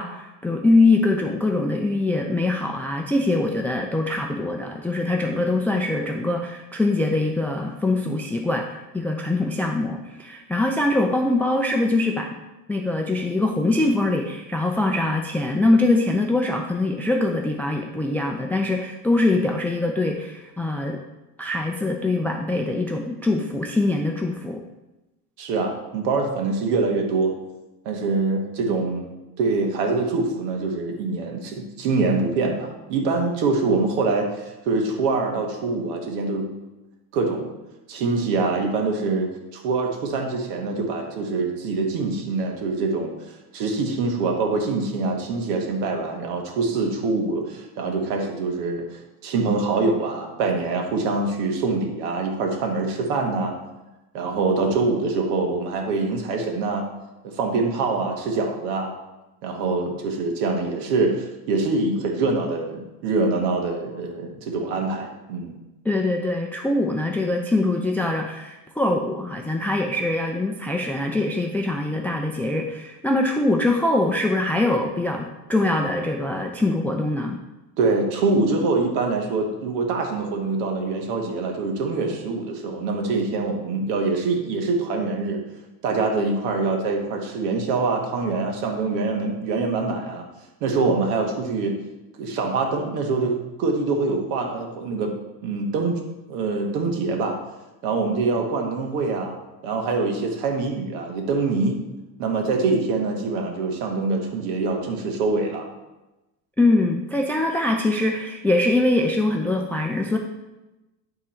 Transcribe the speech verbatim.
比如寓意各种各种的寓意美好啊，这些我觉得都差不多的，就是它整个都算是整个春节的一个风俗习惯，一个传统项目。然后像这种包红包是不是就是把那个就是一个红信封里，然后放上钱，那么这个钱的多少可能也是各个地方也不一样的，但是都是表示一个对呃孩子对晚辈的一种祝福，新年的祝福。是啊，红包反正是越来越多，但是这种对孩子的祝福呢，就是一年是今年不变吧。一般就是我们后来就是初二到初五啊之间都是各种亲戚啊，一般都是初二初三之前呢，就把就是自己的近亲呢，就是这种直系亲属啊，包括近亲啊、亲戚啊先拜完，然后初四、初五，然后就开始就是亲朋好友啊拜年啊，互相去送礼啊，一块串门吃饭呐、啊。然后到周五的时候，我们还会迎财神呐、啊，放鞭炮啊，吃饺子啊，然后就是这样的，也是也是很热闹的、热热闹闹的呃这种安排，嗯。对对对，初五呢，这个庆祝就叫着破五，好像它也是要迎财神啊，这也是非常一个大的节日。那么初五之后，是不是还有比较重要的这个庆祝活动呢？对，初五之后，一般来说，如果大型的活动就到了元宵节了，就是正月十五的时候。那么这一天我们要也是也是团圆日，大家的一块儿要在一块儿吃元宵啊、汤圆啊，象征圆圆圆圆满满啊。那时候我们还要出去赏花灯，那时候就各地都会有挂那个嗯灯呃灯节吧，然后我们就要灌灯会啊，然后还有一些猜谜语啊、灯谜。那么在这一天呢，基本上就是象征着春节要正式收尾了。嗯，在加拿大其实也是因为也是有很多的华人，所以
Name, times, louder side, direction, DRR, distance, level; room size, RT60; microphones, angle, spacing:
voice 1, 0.0-12.3 12.7-21.0 21.4-24.6 65.8-77.4 106.6-110.2, left 2 dB, 5° left, 2 dB, 0.4 m, -23 dB
voice 2, 25.4-27.3 27.9-29.0 29.4-36.5 37.1-37.5 37.9-53.6 54.1-56.9 57.2-58.9 59.4-65.5 77.8-85.4 85.8-90.3 90.6-91.8 92.2-95.1 95.4-96.0 96.3-97.4 97.8-99.3 99.6-101.8 102.2-105.7, right 3 dB, 75° right, 2 dB, 1.8 m, -24 dB
11.5 x 3.8 x 4.4 m, 1.0 s
supercardioid pair, 100°, 48 cm